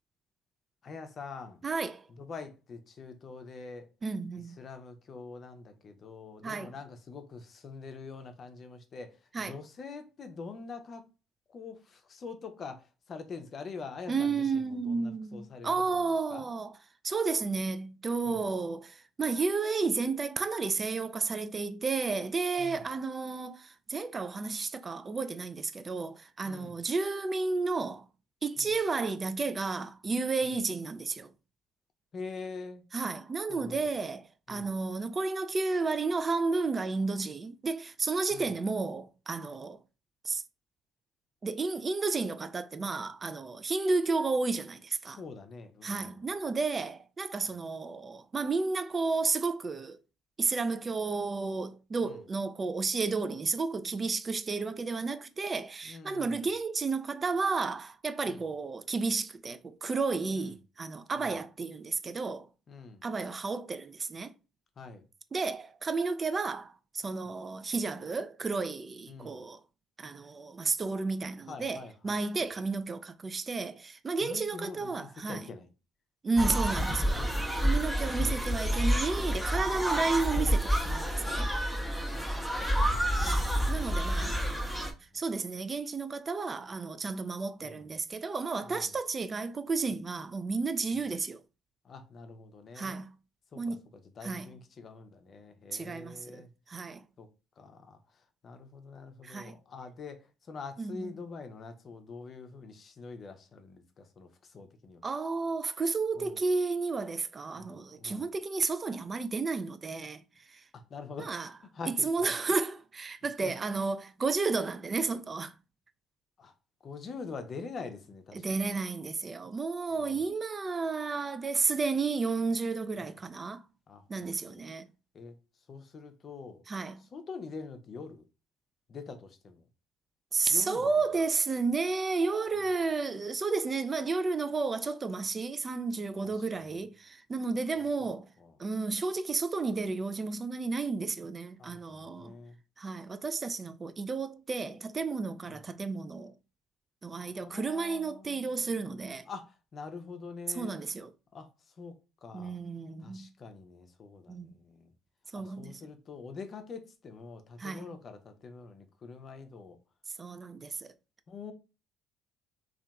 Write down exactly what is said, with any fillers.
あやさはい。ん、ドバイって中東でうんうイスん。ラム教なんだけど、ではい。もなんかすごく進んでるような感じもして、女はい。性ってどんな格好、服装とかされてるんですか？あるいはあうやさん自身もどんな服装ーん。されること多いですか？ああ、そうですね。えっうん。と、まあ、ユーエーイー 全体かなり西洋化されていて、で、あはい。の、前回お話ししたか覚えてないんですけど、あの、うん。住民の1うん。割だけが う ユーエーイー ん。人なんですよ。へえ、はい。なのなるほど。で、うん。あの、残りのきゅう割の半分がインド人。で、その時点でうん。もう、あの、すで、イン、インド人の方って、まあ、あの、ヒンドゥー教が多いじゃないですか。そうだね。うはい。ん。なので、なんかその、まあ、みんなこう、すごく、イスラム教うん。のこう教え通りにすごく厳しくしているわけではなくて、うまあでも現ん。地の方は、やっぱりうん。こう、厳しくて、こう黒うん。い、あの、アバヤっうん。て言うんですけど、うん。アバヤを羽織ってるんですね。はい。で、髪の毛は、その、ヒジャブ、黒い、うん。こう、あの、まあ、ストールみたいなのはいはいで、はい。巻いて髪の毛を隠して、まあ、それ、現地のそれを方は、見せちゃはい。いけない。うん、そうなんですよ。髪の毛を見せてはいけない。で、体のラインも見せてはいけないんですね。はい。なので、まあ、そうですね。現地の方は、あの、ちゃんと守ってるんですけど、まあ、私たうん。ち外国人は、もうみんな自由ですよ。あ、なるほどね。はい。もうに、そうかそうか。じゃあだいぶはい。雰囲気違うんだね。違います。へえ。はい。そっか。なるほど、なるほど。はい。あ、で、その暑いうんうん。ドバイの夏をどういうふうにしのいでらっしゃるんですか？その服装的には。ああ、服装うん。的にはですか？あの、うん。うん。基本的に外にあまり出ないので、あ、なるほど。まあ、はい。いつものだって、あの、ごじゅうどなんでね、外。あ、ごじゅうどは出れないですね。確かに。出れないんですよ。もう、うん。今ですでによんじゅうどぐらいかうん。なあ、なんですよ本当。ね。え、そうすると、はい。外に出るのって夜出たとしても。そ夜の方が。うですね。うん。夜、そうですね。まあ夜の方がちょっとマシ？ さんじゅうご 度ぐらマシ。い。なので、であ、そも、うか。うん、正直外に出る用事もそんなにないんですよね。あなるほどの、ね。はい。私たちのこう移動って建物からうん。建物の間を車に乗って移動するので、ああ、なるほどそうなんね。ですよ。あ、そううか。確ん。かにね、そうだうん。ね。あ、そうなんそうですよ。すると、お出かけっつっても、建はい。物から建物に車移動。そうなんです。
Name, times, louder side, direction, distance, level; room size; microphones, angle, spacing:
voice 1, 0.8-1.6 2.1-3.9 4.4-11.1 11.5-16.4 18.3-18.4 22.6-22.9 26.4-26.8 28.6-28.8 30.4-30.6 32.1-32.8 33.5-33.9 34.5-34.7 38.3-38.5 45.1-46.2 52.0-52.2 55.8-56.5 58.2-58.4 60.3-60.6 61.2-61.3 62.7-63.0 64.8-65.1 69.1-69.4 71.5-72.2 74.2-75.7 77.1-77.4 82.1-82.2 82.6-83.4 84.1-85.2 87.6-87.9 88.6-88.9 90.9-91.1 91.8-93.0 93.5-96.5 97.2-97.3 97.6-105.0 106.1-106.4 107.5-108.3 110.7-111.4 111.7-112.3 113.4-113.6 116.4-116.5 116.8-118.8 119.9-120.2 123.0-123.2 123.9-124.6 125.1-125.4 125.7-126.6 127.0-128.2 128.9-129.7 130.5-130.9 132.6-132.7 136.2-136.8 137.7-138.1 138.4-138.6 141.6-142.6 145.5-145.6 147.4-150.8 151.3-151.9 152.2-152.6 153.0-154.9 155.3-159.8 161.3-161.5, left 4 dB, 45° left, 0.5 m, -45 dB
voice 2, 1.6-2.1 4.0-4.6 6.4-6.7 9.3-9.6 14.1-16.7 17.0-28.1 28.4-31.3 32.9-39.8 40.2-40.4 41.4-45.2 45.8-50.0 50.4-62.5 63.0-64.3 65.3-69.6 70.0-75.5 76.2-81.5 83.1-84.5 85.1-91.4 92.7-93.1 93.6-93.8 94.2-94.5 95.7-97.0 99.2-99.5 100.8-101.1 105.0-110.6 111.2-111.5 112.0-115.5 118.3-123.6 124.1-124.9 126.7-127.0 130.3-138.3 138.6-142.4 142.8-146.3 147.0-149.3 150.5-151.1 152.3-153.3 154.3-154.5 155.3-155.8 157.6-157.8 160.1-160.9, right 4 dB, 35° right, 0.3 m, -32 dB
sound 1, 76.4-84.9, equal, ahead, 0.7 m, -29 dB
2.8 x 2.3 x 2.2 m
hypercardioid pair, 60°, 0 cm